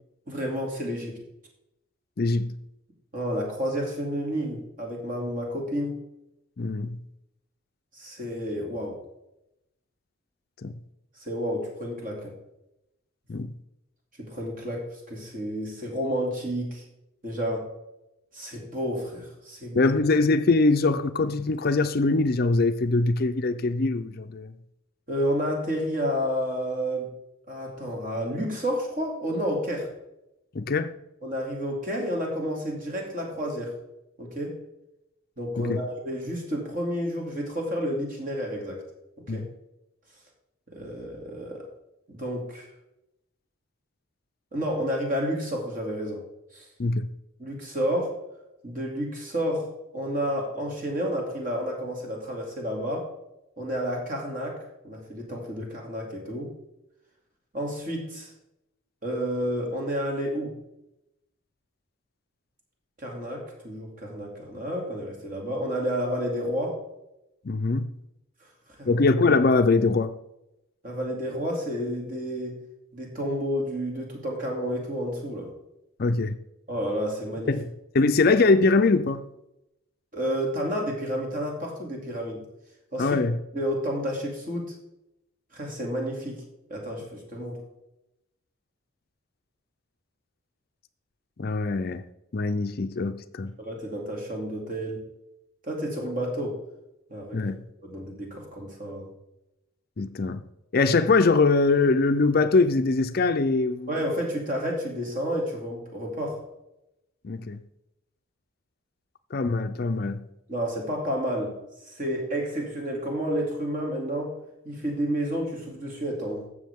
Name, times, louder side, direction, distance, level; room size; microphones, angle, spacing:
voice 1, 0.3-1.2 3.1-6.0 7.9-9.0 11.2-12.4 14.2-16.8 17.2-17.7 18.3-19.8 25.1-27.1 27.5-29.9 31.2-33.8 34.2-34.6 35.4-38.8 39.3-39.5 40.7-41.6 42.1-42.7 44.5-46.2 46.5-46.6 47.4-48.2 48.6-49.7 49.9-53.1 53.6-56.5 57.5-58.3 59.0-60.6 63.0-66.8 68.8-69.0 70.8-72.6 72.9-75.5 76.7-77.5 80.1-82.4 82.9-83.2 83.5-84.8 85.5-86.4 86.7-87.6 93.6-95.1 95.6-96.6 97.1-97.5 97.8-99.1 103.9-106.5 110.5-111.6 111.8-114.4 114.6-116.5, equal, 40° right, 2.6 m, -30 dB
voice 2, 2.2-2.5 6.6-7.0 10.6-10.7 13.3-13.5 19.8-24.5 30.5-30.9 35.6-35.8 39.3-39.5 46.8-47.1 67.4-67.9 68.9-70.1 76.0-76.3 77.5-77.7 77.9-79.2 83.0-83.4 91.4-92.0 92.3-93.5 97.3-97.6 100.0-100.4 100.7-103.9 107.2-107.6 109.3-110.2, left 3 dB, 45° left, 0.5 m, -22 dB
15.0 x 6.2 x 3.6 m
head